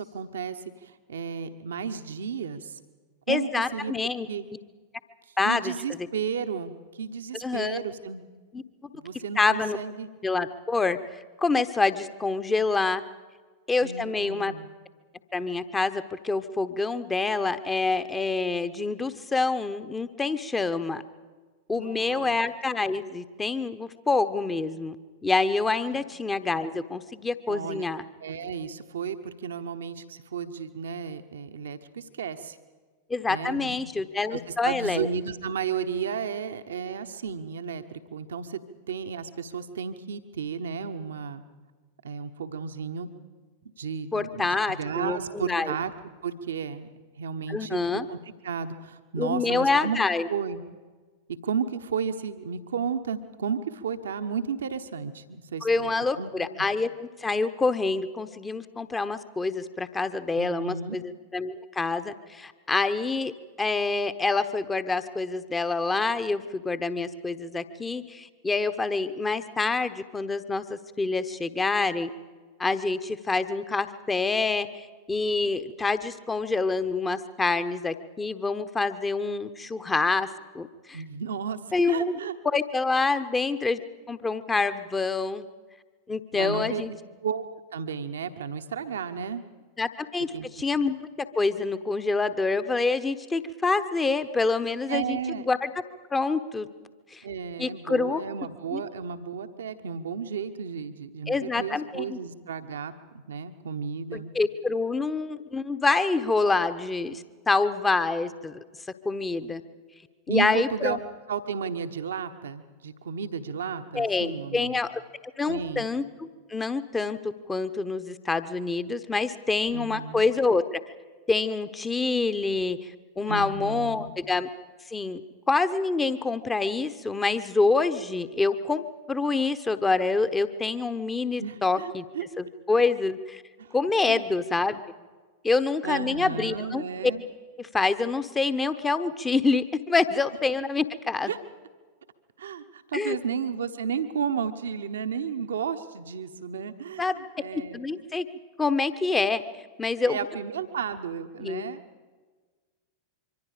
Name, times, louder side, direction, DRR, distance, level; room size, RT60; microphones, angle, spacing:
voice 1, 0.0-2.8 3.3-3.9 4.3-4.5 5.4-8.2 8.9-10.1 13.8-14.7 21.7-22.4 27.5-27.8 28.2-32.6 33.3-33.9 34.3-38.6 38.9-41.4 42.0-43.1 43.6-45.9 46.2-46.9 47.1-47.8 48.1-48.2 48.4-50.0 50.3-50.6 51.3-56.3 60.4-61.0 80.9-82.3 86.3-86.9 87.2-87.4 87.7-89.4 90.3-90.5 94.9-95.4 97.2-104.3 110.3-111.0 111.3-114.7 115.5-115.9 119.7-120.3 123.3-124.1 131.4-132.3 133.6-133.7 134.1-134.2 135.8-137.2 141.3-141.4 142.4-147.8 150.1-151.8, right 6 dB, 65° right, 8 dB, 1.1 m, -33 dB
voice 2, 3.3-4.3 5.4-6.1 7.4-7.8 8.5-8.9 9.4-9.8 10.2-11.0 11.4-13.0 13.7-14.6 15.3-21.0 21.7-25.0 25.2-28.0 33.1-35.1 44.1-45.7 47.5-48.1 49.2-50.3 55.6-63.3 63.6-72.1 72.6-80.3 80.5-81.0 81.7-82.2 82.4-83.8 84.1-85.4 86.1-86.9 89.8-95.7 96.1-96.7 97.1-97.2 97.6-98.2 98.7-98.8 101.3-102.2 104.1-108.6 109.0-109.6 110.3-111.0 113.9-115.0 115.4-117.2 117.5-120.8 121.3-124.5 124.9-125.2 125.5-132.0 132.4-133.4 133.7-134.8 135.4-136.8 137.6-141.3 142.9-143.2 147.0-147.1 147.5-148.3 148.6-149.4 149.8-150.2 151.4-151.6, left 3 dB, 15° left, 11 dB, 1.1 m, -27 dB
25.5 x 24.5 x 5.1 m, 1.4 s
figure-of-eight pair, 90°, 0 cm